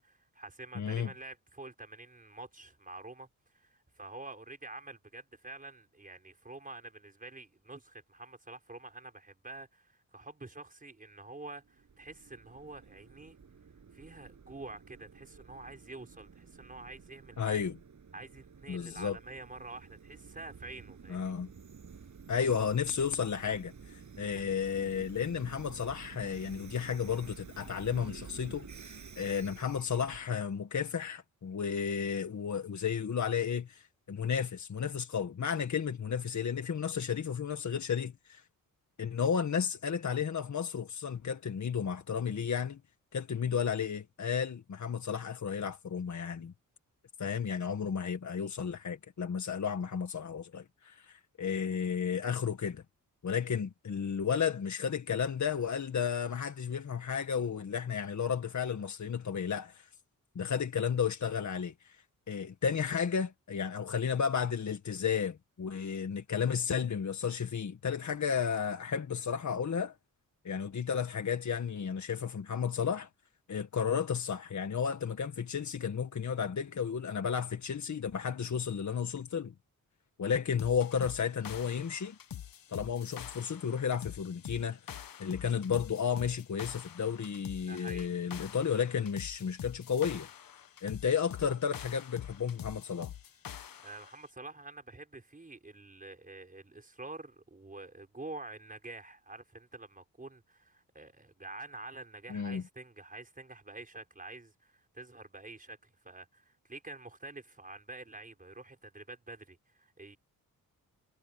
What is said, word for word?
حاسمها تقريبا، امم. لعب فوق ال ثمانين ماتش مع روما. فهو اوريدي عمل بجد فعلا يعني في روما. انا بالنسبه لي نسخه محمد صلاح في روما انا بحبها كحب شخصي، ان هو تحس ان هو عينيه فيها جوع كده، تحس ان هو عايز يوصل، تحس ان هو عايز يعمل حاجه، ايوه عايز يتنقل بالظبط. للعالميه مره واحده، تحسها في عينه، فاهمني؟ اه ايوه هو نفسه يوصل لحاجه. آه، لان محمد صلاح آه، يعني ودي حاجه برضو تت- اتعلمها من شخصيته. آه، ان محمد صلاح آه، مكافح و... و... وزي يقولوا عليه ايه، منافس منافس قوي. معنى كلمه منافس ايه؟ لان في منافسه شريفه وفي منافسه غير شريفه. ان هو الناس قالت عليه هنا في مصر وخصوصا كابتن ميدو، مع احترامي ليه يعني، كابتن ميدو قال عليه ايه؟ قال محمد صلاح اخره هيلعب في روما يعني. فاهم يعني عمره ما هيبقى يوصل لحاجه لما سالوه عن محمد صلاح وهو صغير. إيه اخره كده. ولكن الولد مش خد الكلام ده وقال ده ما حدش بيفهم حاجه، واللي احنا يعني اللي هو رد فعل المصريين الطبيعي، لا، ده خد الكلام ده واشتغل عليه. إيه تاني حاجه يعني، او خلينا بقى بعد الالتزام وان الكلام السلبي ما بيأثرش فيه، تالت حاجه احب الصراحه اقولها يعني، ودي ثلاث حاجات يعني انا شايفها في محمد صلاح. إيه، القرارات الصح. يعني هو وقت ما كان في تشيلسي كان ممكن يقعد على الدكه ويقول انا بلعب في تشيلسي، ده ما حدش وصل للي انا وصلت له. ولكن هو قرر ساعتها ان هو يمشي طالما هو مش واخد فرصته، يروح يلعب في فيورنتينا اللي كانت برضو اه ماشي كويسه في الدوري ده حقيقي. آه، الايطالي، ولكن مش مش كانتش قويه. انت ايه اكتر ثلاث حاجات بتحبهم في محمد صلاح؟ آه، محمد صلاح انا بحب فيه ال- آه، الاصرار وجوع النجاح. عارف انت لما تكون آه، جعان على النجاح، امم. عايز تنجح، عايز تنجح بأي شكل، عايز تظهر بأي شكل. فتلاقيه كان مختلف عن باقي اللعيبة، يروح التدريبات بدري،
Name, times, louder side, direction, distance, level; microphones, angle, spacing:
voice 1, 0.0-3.3 3.5-13.4 13.9-17.6 18.1-21.3 87.7-88.1 93.8-110.2, right 2 dB, 25° right, 5.6 m, -48 dB
voice 2, 0.8-1.1 17.4-17.8 18.7-19.2 21.1-21.5 22.3-28.7 29.2-38.4 39.0-42.8 43.1-46.5 47.2-52.8 53.2-59.9 60.4-70.0 70.4-73.1 73.5-79.5 80.2-82.2 82.7-84.8 85.2-90.3 90.8-93.1 102.3-102.6, left 7 dB, 55° left, 1.8 m, -33 dB
Train, 11.6-30.4, right 6 dB, 55° right, 7.3 m, -51 dB
sound 1, 80.6-94.2, left 10 dB, 70° left, 1.2 m, -45 dB
cardioid pair, 80°, 35 cm